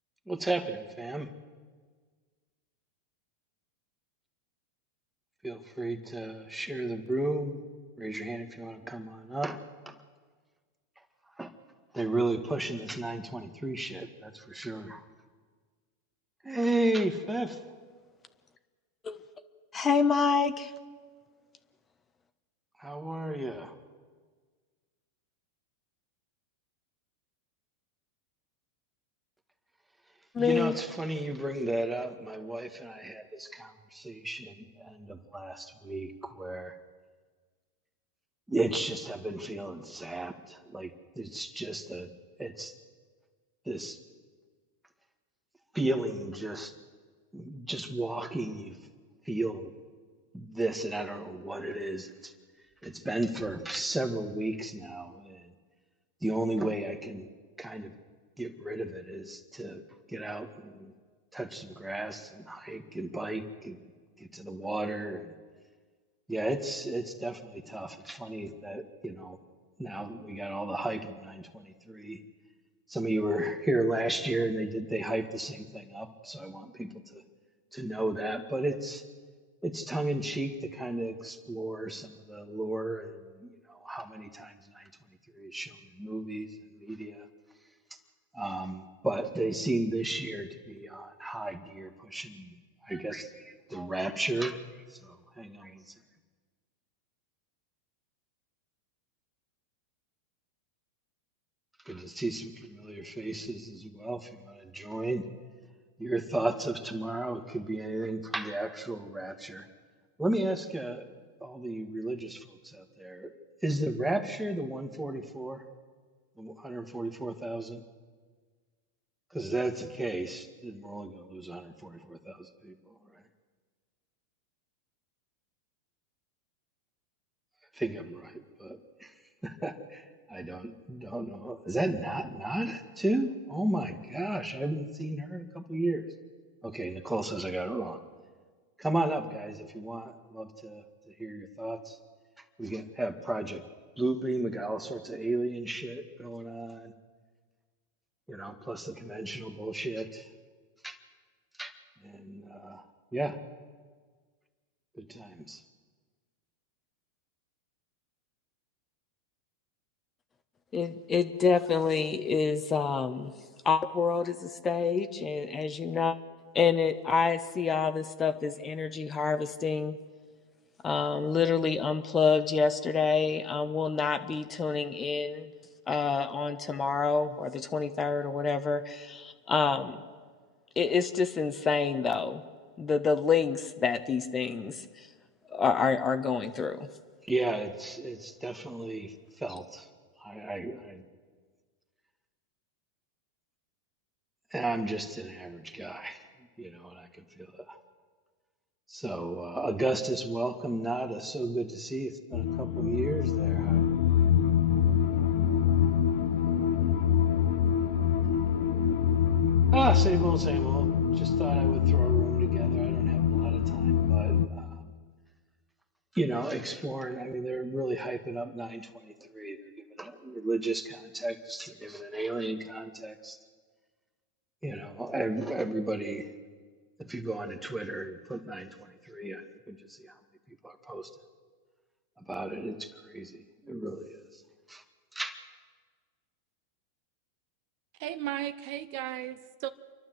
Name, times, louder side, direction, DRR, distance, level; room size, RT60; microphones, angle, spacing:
voice 1, 0.3-1.3 5.4-7.6 8.0-10.0 11.3-11.5 11.9-15.0 16.4-17.6 22.8-23.7 30.4-36.8 38.5-42.1 42.4-42.7 43.7-44.0 45.7-46.7 47.3-48.8 49.2-49.7 50.3-52.3 52.8-55.5 56.2-57.3 57.6-58.0 58.4-59.8 60.1-60.9 61.3-63.8 64.2-65.3 66.3-69.4 69.8-72.2 72.9-77.2 77.7-79.0 79.6-84.9 85.3-87.3 88.3-92.5 92.8-96.0 101.9-105.3 106.0-109.7 110.2-111.1 111.4-113.3 113.6-115.6 116.4-117.8 119.3-123.2 127.7-129.1 129.4-136.1 136.6-138.0 138.8-142.0 142.4-143.6 144.0-146.9 148.3-150.3 150.8-151.0 151.6-151.7 152.0-152.9 153.1-153.4 154.9-155.6 187.2-189.9 190.2-191.0 194.5-196.2 196.6-197.8 198.9-203.8 209.7-214.9 216.1-223.4 224.6-226.3 227.0-230.2 230.5-231.1 232.2-234.4 234.7-234.8 235.1-235.4, right 1 dB, 5° right, 6 dB, 2.0 m, -34 dB
voice 2, 19.7-20.7 30.3-30.7 160.7-163.3 163.6-166.2 166.5-170.0 170.8-175.5 175.9-180.0 180.8-182.4 182.8-185.1 185.5-186.9, left 5 dB, 25° left, 9 dB, 1.2 m, -27 dB
sound 1, 202.3-214.5, left 9 dB, 65° left, 1.0 m, -25 dB
voice 3, 238.0-239.7, right 13 dB, 55° right, 12 dB, 0.9 m, -35 dB
28.0 x 12.0 x 7.9 m, 1.5 s
hypercardioid pair, 105°, 0 cm